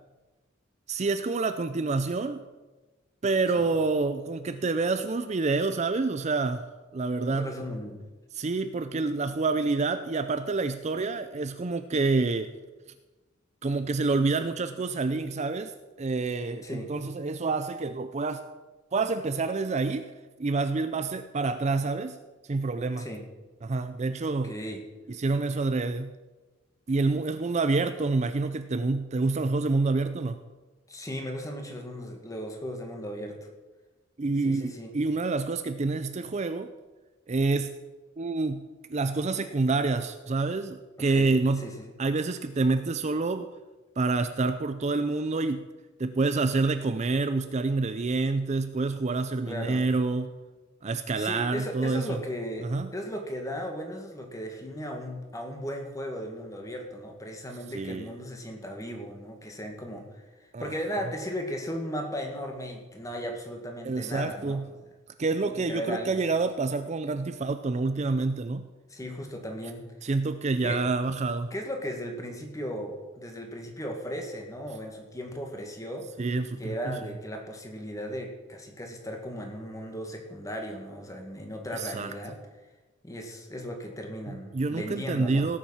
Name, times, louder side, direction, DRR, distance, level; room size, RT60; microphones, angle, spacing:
voice 1, 0.9-2.4 3.2-7.5 8.3-12.5 13.6-18.5 18.9-20.1 20.4-22.2 22.5-23.1 23.6-24.5 25.1-26.1 26.9-30.4 34.2-36.7 37.3-37.7 38.2-38.6 38.9-41.7 42.0-43.5 44.0-45.7 46.0-50.4 50.8-52.2 52.6-52.9 57.7-58.1 60.5-60.7 63.8-64.7 65.2-68.7 70.0-71.5 76.2-77.0 81.7-82.1 84.3-85.6, right 3 dB, 35° right, 9 dB, 0.5 m, -27 dB
voice 2, 7.3-8.0 16.6-16.9 23.0-23.2 24.4-24.8 30.9-33.4 34.4-34.9 41.1-41.9 49.5-49.8 51.2-64.7 65.4-66.2 68.9-69.8 70.6-70.8 71.5-76.0 76.6-82.4 83.0-85.5, equal, 15° left, 3 dB, 1.9 m, -36 dB
17.5 x 7.4 x 5.6 m, 1.2 s
head